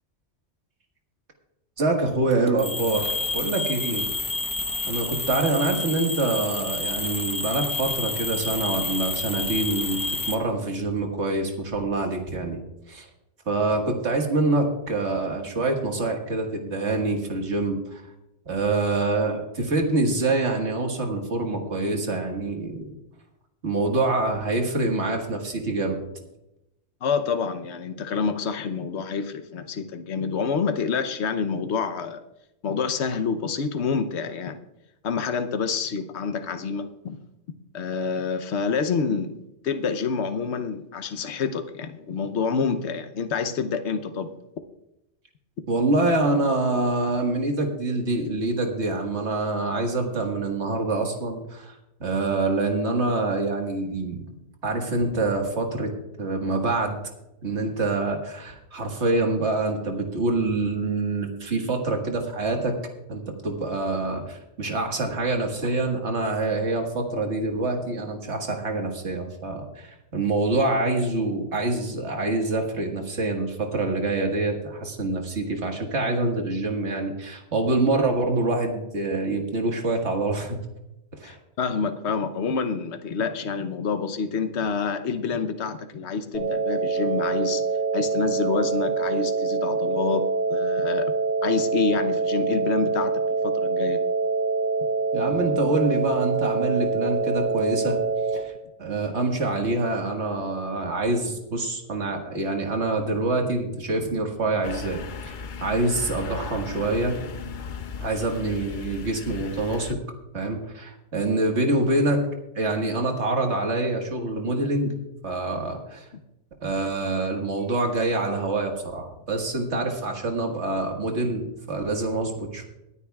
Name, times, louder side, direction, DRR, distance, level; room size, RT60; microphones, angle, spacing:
voice 1, 1.8-3.1 3.3-4.1 4.9-12.6 12.9-13.1 13.5-18.0 18.5-22.9 23.6-26.0 45.7-51.7 52.0-54.2 54.6-55.9 56.2-57.0 57.4-62.7 63.1-80.6 81.2-81.4 95.1-98.0 98.3-98.5 98.8-105.3 105.6-107.2 108.0-110.0 110.3-112.2 112.6-114.9 115.2-116.1 116.6-122.6, right 2 dB, 75° right, 3 dB, 1.9 m, -26 dB
alarm clock, 2.3-10.4, left 2 dB, 5° left, 0.7 m, -29 dB
voice 2, 27.0-32.2 32.6-34.6 35.0-37.2 37.7-39.3 39.6-44.3 81.2-87.6 87.9-91.1 91.4-94.0, left 5 dB, 75° left, 9 dB, 1.1 m, -27 dB
sound 1, 86.3-98.3, right 4 dB, 60° right, 4.7 m, -25 dB
sound 2, 104.6-109.9, left 5 dB, 50° left, 0.7 m, -36 dB
22.5 x 9.6 x 2.3 m, 0.89 s
omnidirectional pair, 1.2 m